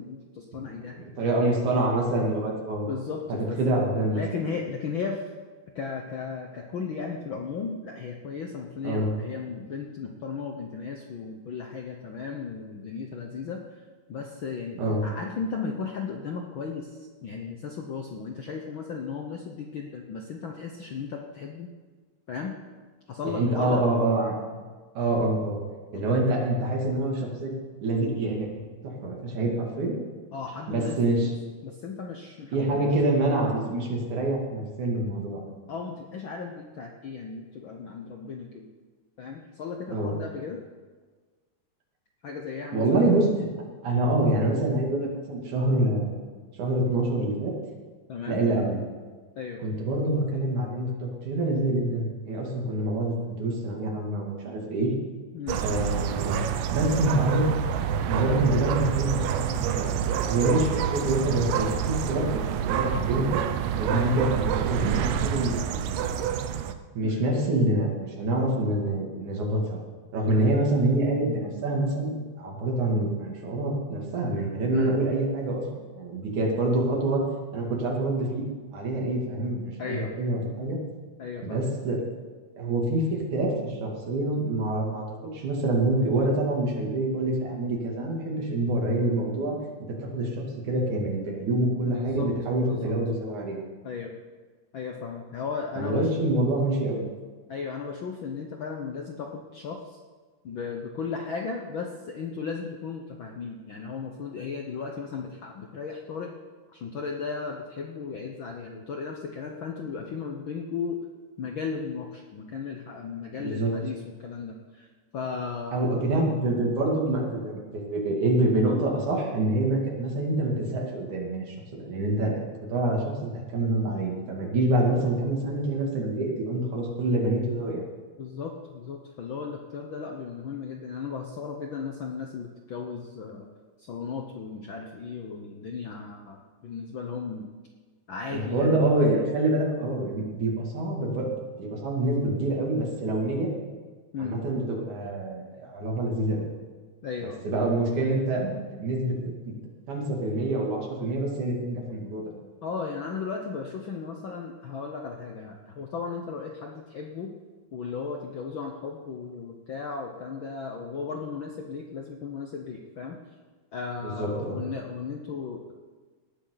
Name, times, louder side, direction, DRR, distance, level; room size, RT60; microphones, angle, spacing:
voice 1, 0.0-1.0 1.3-1.6 2.8-3.6 4.1-5.2 5.7-13.6 14.1-21.7 22.3-22.5 23.1-23.8 25.9-26.0 30.3-31.3 31.6-32.9 35.7-38.7 39.2-40.6 42.2-43.1 48.1-48.5 49.3-49.6 55.3-55.6 63.9-64.2 67.0-67.3 74.7-75.0 79.8-80.2 81.2-81.6 90.7-90.9 91.8-92.3 92.6-92.9 93.8-94.1 94.7-96.1 97.5-100.0 100.4-106.3 106.7-111.0 111.4-114.9 115.1-116.1 128.2-133.5 133.8-137.5 138.1-138.7 144.1-144.4 147.0-147.4 152.6-157.3 157.7-163.2 163.7-165.7, left 5 dB, 85° left, 2 dB, 1.0 m, -35 dB
voice 2, 1.2-2.9 3.3-4.5 8.8-9.1 14.8-15.0 23.3-24.6 25.0-25.6 25.9-27.5 27.8-30.0 30.7-31.3 32.5-35.4 39.9-40.1 42.7-43.5 43.8-46.2 46.6-47.5 48.3-48.8 49.6-54.9 55.6-56.4 56.7-57.5 58.0-59.9 60.3-62.4 62.7-63.4 63.8-66.1 67.0-69.8 70.1-77.2 77.5-78.4 78.7-80.8 81.4-82.0 82.6-85.0 85.3-89.6 90.0-93.6 95.8-97.0 113.4-113.7 115.7-127.8 138.3-143.5 144.2-146.5 147.4-149.6 149.9-152.2 164.0-164.6, right 1 dB, 65° right, -1 dB, 4.0 m, -26 dB
sound 1, 55.5-66.7, right 9 dB, 85° right, 2.4 m, -27 dB
18.5 x 12.5 x 4.0 m, 1.4 s
omnidirectional pair, 3.7 m